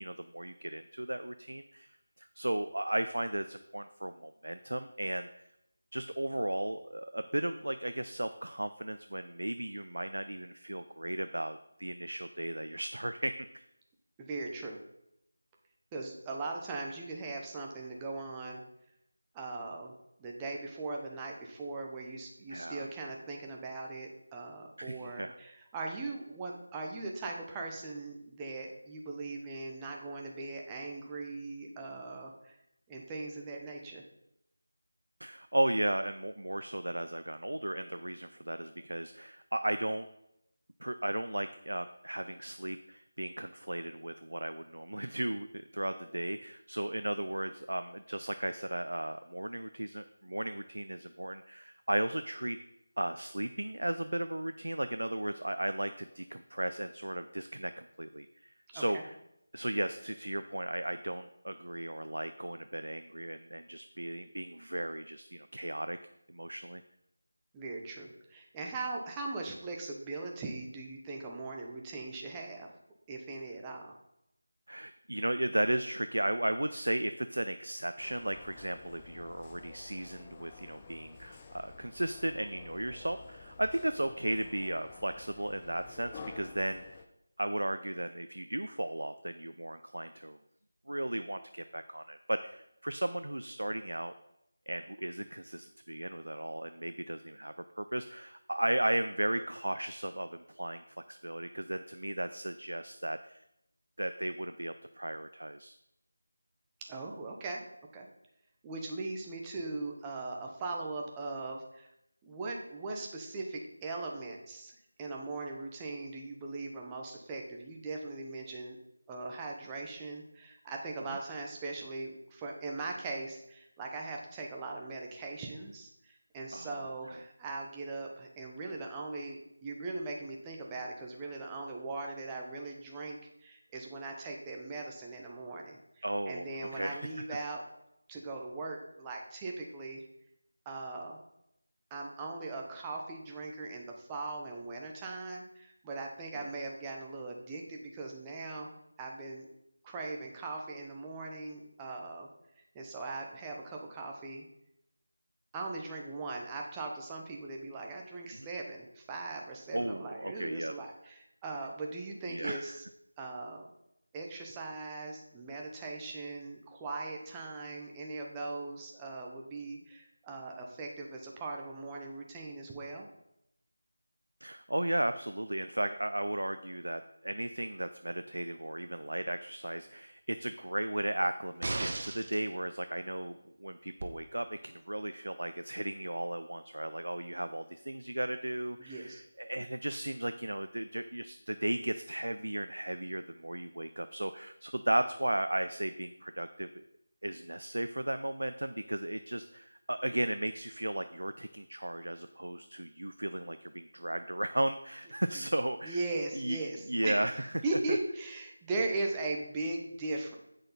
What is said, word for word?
you know, the more you get into that routine. So I find that it's important for momentum and just overall a bit of like, I guess, self-confidence when maybe you might not even feel great about the initial day that you're starting. Very true. Because a lot of times you could have something to go on uh, the day before, the night before, where you s- you still Yeah. kind of thinking about it, uh, or are you what are you the type of person that you believe in not going to bed angry, uh, and things of that nature? Oh yeah, and mo- more so that as I've gotten older, and the reason for that is because I I don't per- I don't like um, having sleep being conflated with what I would normally do th- throughout the day. So, in other words, um, just like I said, uh, uh, morning routine morning routine is important. I also treat uh, sleeping as a bit of a routine. Like in other words, I, I like to decompress and sort of disconnect completely. So. Okay. So yes, to, to your point, I, I don't agree or like going to bed angry and, and just being being very just you know chaotic emotionally. Very true. And how how much flexibility do you think a morning routine should have, if any at all? You know, yeah, that is tricky. I, I would say if it's an exception, like for example, if you're already seasoned with, you know, being uh, consistent and you know yourself, I think that's okay to be uh, flexible in that sense because then I would argue then if you do fall off, then you're more inclined to really want to get back on it. But for someone who's starting out and who isn't consistent to begin with at all and maybe doesn't even have a purpose, I, I am very cautious of, of implying flexibility because then to me that suggests that that they wouldn't be able to prioritize. Oh, okay, okay. Which leads me to uh, a follow-up of what what specific elements in a morning routine do you believe are most effective? You definitely mentioned uh, hydration. I think a lot of times, especially for in my case, like I have to take a lot of medications, and Oh, so okay. I'll get up and really the only you're really making me think about it because really the only water that I really drink is when I take that medicine in the morning. And Oh, then when okay. I leave out to go to work, like typically, uh, I'm only a coffee drinker in the fall and winter time, but I think I may have gotten a little addicted because now I've been craving coffee in the morning. Uh, and so I have a cup of coffee. I only drink one. I've talked to some people that be like, I drink Mhm. seven, five or seven. I'm Oh, like, okay, ooh, that's a yeah. lot. Uh, but do you think Yeah. it's uh, exercise, meditation, quiet time, any of those uh, would be uh, effective as a part of a morning routine as well? Oh, yeah, absolutely. In fact, I, I would argue that anything that's meditative or even light exercise, it's a great way to acclimate into the day. Whereas, like, I know when people wake up, it can really feel like it's hitting you all at once, right? Like, oh, you have all these things you got to do. Yes. And it just seems like you know the, the just the day gets heavier and heavier the more you wake up. So so that's why I say being productive is necessary for that momentum because it just uh, again it makes you feel like you're taking charge as opposed to you feeling like you're being dragged around. So Yes, y- yes. yeah. There is a big difference.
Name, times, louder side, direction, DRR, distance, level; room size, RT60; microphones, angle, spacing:
voice 1, 0.0-5.5 5.9-13.7 22.5-22.9 24.8-25.4 35.2-40.1 40.8-45.5 45.7-52.6 53.0-59.2 59.5-66.0 66.3-66.8 74.7-87.0 87.4-90.4 90.9-94.1 94.7-100.8 101.1-103.4 104.0-105.7 126.5-126.8 127.1-127.2 136.0-137.0 146.3-146.5 158.4-158.5 159.7-160.7 162.3-162.7 174.4-196.7 197.2-206.0 206.3-206.6 206.9-207.5, right 1 dB, 90° right, 9 dB, 0.5 m, -35 dB
voice 2, 14.2-14.8 15.9-18.6 19.3-19.9 20.2-32.6 32.9-34.0 58.7-59.0 67.5-72.7 73.1-73.9 106.9-107.6 107.9-108.1 108.6-111.9 112.2-118.8 119.1-137.7 138.1-140.1 140.7-141.2 141.9-148.7 149.0-149.5 149.8-152.3 152.6-154.4 155.5-162.8 163.2-163.6 164.1-173.1 188.8-189.2 205.3-205.5 205.8-207.2 207.6-210.4, right 3 dB, 15° right, 0 dB, 0.9 m, -39 dB
sound 1, 78.0-87.1, left 4 dB, 20° left, 0.5 m, -51 dB
sound 2, 181.6-182.4 184.0-184.1, right 2 dB, 50° right, 0.9 m, -35 dB
8.0 x 6.3 x 4.2 m, 0.81 s
figure-of-eight pair, 170°, 0 cm